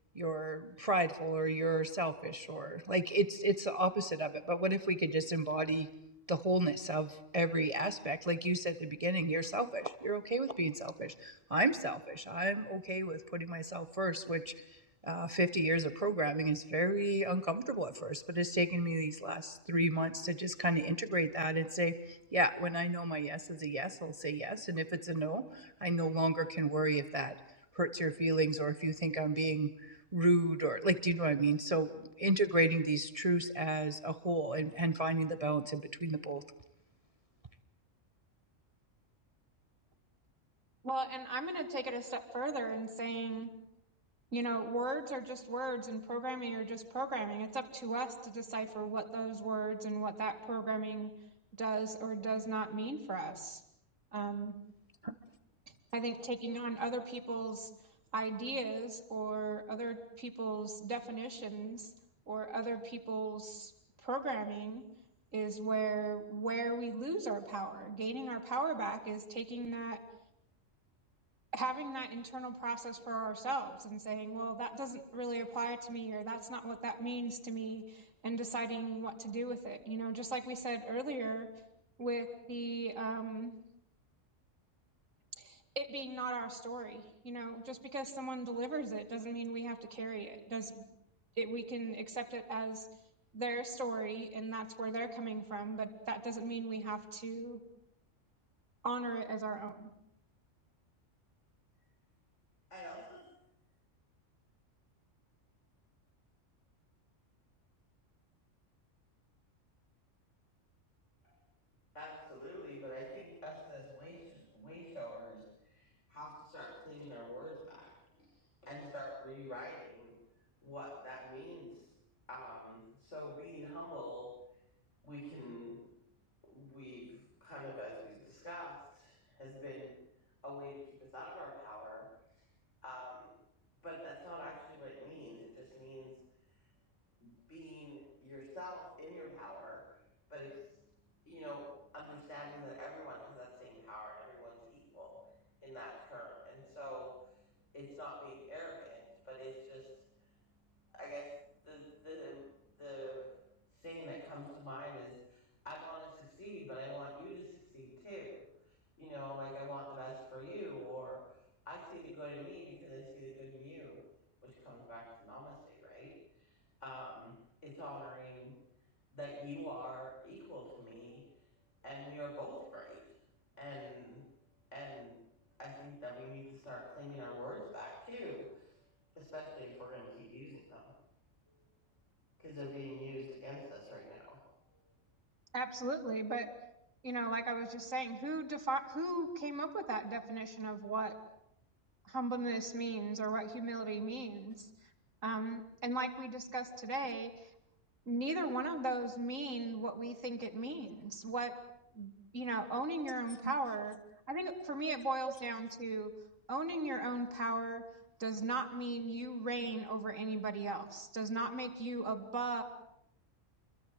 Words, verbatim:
you're prideful or you're selfish, or like it's it's the opposite of it. But what if we could just embody the wholeness of every aspect? Like you said at the beginning, you're selfish. You're okay with being selfish. I'm selfish. I'm okay with putting myself first, which uh, fifty years of programming is very uncomfortable at first, but it's taken me these last three months to just kind of integrate that and say, yeah, when I know my yes is a yes, I'll say yes. And if it's a no, I no longer can worry if that hurts your feelings or if you think I'm being rude, or like, do you know what I mean? So integrating these truths as a whole and, and finding the balance in between the both. Well, and I'm going to take it a step further and saying, you know, words are just words and programming are just programming. It's up to us to decipher what those words and what that programming does or does not mean for us. Um, I think taking on other people's ideas or other people's definitions or other people's programming is where where we lose our power. Gaining our power back is taking that, having that internal process for ourselves and saying, well, that doesn't really apply to me, or that's not what that means to me, and deciding what to do with it. You know, just like we said earlier with the um, it being not our story. You know, just because someone delivers it doesn't mean we have to carry it. Does it, we can accept it as their story and that's where they're coming from, but that doesn't mean we have to honor it as our own. I also absolutely, but I think us as way wayfarers have to start cleaning our words back and start rewriting what that means. Um, so being humble, we can, we've kind of, as we've discussed, has been a way to keep us out of our power. Um, but that's not actually what it means. It just means being yourself in your power, but it's, you know, understanding that everyone has that same power, everyone's equal in that term. And so it's not being arrogant, but it's just, I guess the the the saying that comes to mind is, I want to succeed, but I want you to succeed too. You know, like I want the best for you, or I see the good in me because I see the good in you, which comes back to namaste, right? Um, it's honoring that you are equal to me and we are both great. And and I think that we need to start cleaning our words back too, especially if we're going to keep using them, because they're being used against us right now. Absolutely, but you know, like I was just saying, who defi- who came up with that definition of what humbleness means or what humility means? Um, and like we discussed today, neither one of those mean what we think it means. What, you know, owning your own power, I think for me it boils down to owning your own power does not mean you reign over anybody else, does not make you above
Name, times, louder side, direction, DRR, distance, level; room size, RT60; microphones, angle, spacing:
voice 1, 0.1-5.9 6.3-14.6 15.0-27.3 27.7-36.4 55.0-55.1, right 1 dB, 30° right, 10 dB, 1.1 m, -32 dB
voice 2, 40.8-43.5 44.3-51.1 51.6-53.6 54.1-54.5 55.9-57.7 58.1-61.9 62.3-63.7 64.0-64.8 65.3-70.0 71.5-81.5 82.0-83.5 85.4-90.8 91.4-92.9 93.3-97.6 98.8-99.9 185.5-186.5 187.0-191.1 192.0-194.7 195.2-197.5 198.1-201.5 201.9-203.9 204.3-206.1 206.5-207.8 208.2-212.6, right 3 dB, 85° right, 6 dB, 3.1 m, -37 dB
voice 3, 102.7-103.2 111.9-120.1 120.6-121.9 122.3-124.3 125.0-125.8 126.5-129.9 130.4-132.4 132.8-133.3 133.8-136.1 137.2-139.9 140.3-140.7 141.3-145.2 145.6-147.4 147.7-149.9 150.9-151.3 151.6-152.4 152.8-153.3 153.7-164.0 164.4-167.3 167.6-168.5 169.1-171.2 171.8-173.2 173.6-174.2 174.7-175.2 175.6-178.8 179.1-180.9 181.5-181.6 182.4-184.4, equal, 65° left, -3 dB, 7.9 m, -47 dB
28.5 x 22.5 x 7.9 m, 0.77 s
omnidirectional pair, 1.3 m